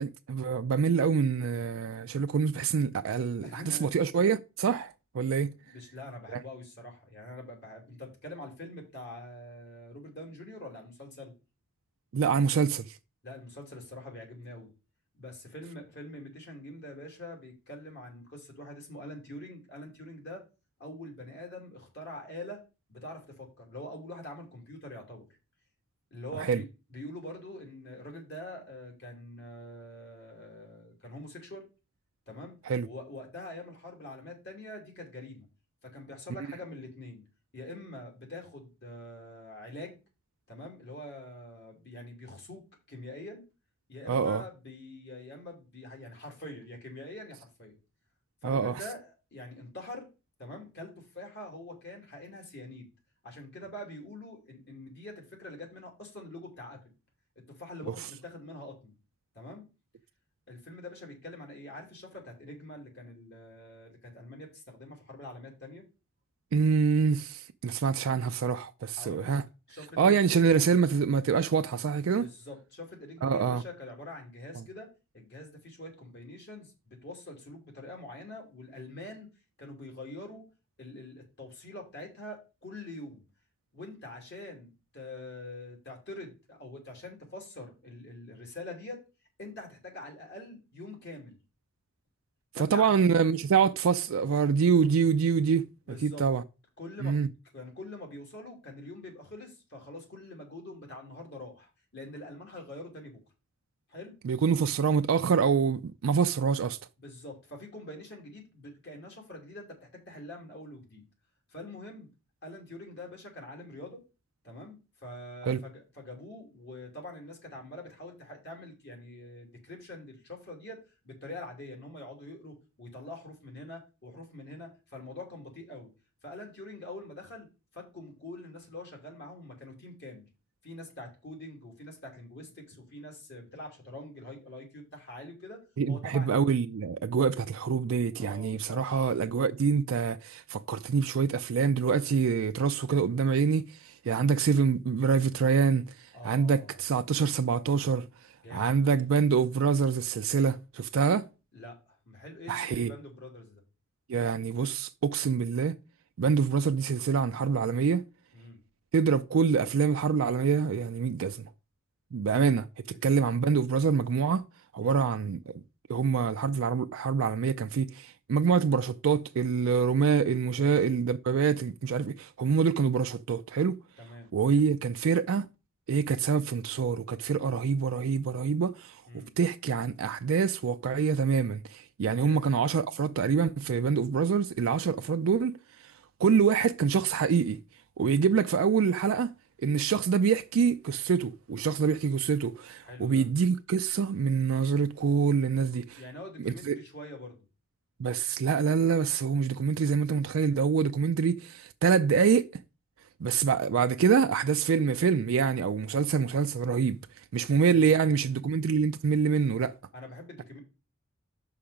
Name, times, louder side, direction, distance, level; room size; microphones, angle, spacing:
voice 1, 0.0-5.5 6.3-6.4 12.1-13.0 26.4-26.6 32.7-32.9 44.1-44.4 48.4-48.8 57.9-58.0 66.5-69.5 70.0-72.3 73.2-73.6 92.6-95.7 96.0-96.4 97.0-97.3 104.2-106.8 115.4-115.6 135.8-148.1 148.5-151.2 152.5-152.9 154.1-155.8 156.2-158.0 158.9-161.4 162.1-164.4 164.7-165.6 165.9-173.7 174.3-175.5 175.9-185.6 185.8-185.9 186.2-187.6 188.0-189.3 189.6-196.0 196.4-196.8 198.0-202.5 203.2-207.0 207.3-209.7, right 6 dB, 75° right, 0.4 m, -26 dB
voice 2, 3.4-3.9 5.3-11.3 13.2-14.7 15.1-20.4 20.8-22.6 22.9-25.2 26.1-31.6 32.3-32.5 32.8-35.5 35.8-37.2 37.5-40.0 40.5-42.6 42.9-43.4 43.9-47.8 48.4-50.1 50.4-52.9 53.2-56.9 57.4-58.9 59.3-59.7 60.5-65.8 69.0-69.3 69.7-70.3 72.2-74.9 75.1-79.3 79.6-80.5 80.8-83.2 83.7-89.0 89.4-91.4 92.5-92.9 95.9-96.2 96.8-97.2 97.5-103.2 103.9-104.2 107.0-111.0 111.5-112.1 112.4-114.0 114.4-125.9 126.2-127.5 127.7-130.2 130.6-136.4 138.2-139.1 146.1-146.8 148.4-148.7 151.1-151.2 151.5-153.6 158.3-158.6 164.8-165.0 170.5-170.8 174.0-174.3 179.1-179.3 182.1-182.5 192.8-193.3 196.0-197.4 207.4-208.2 209.9-210.6, left 1 dB, 55° left, 2.9 m, -45 dB
6.2 x 5.8 x 5.0 m
head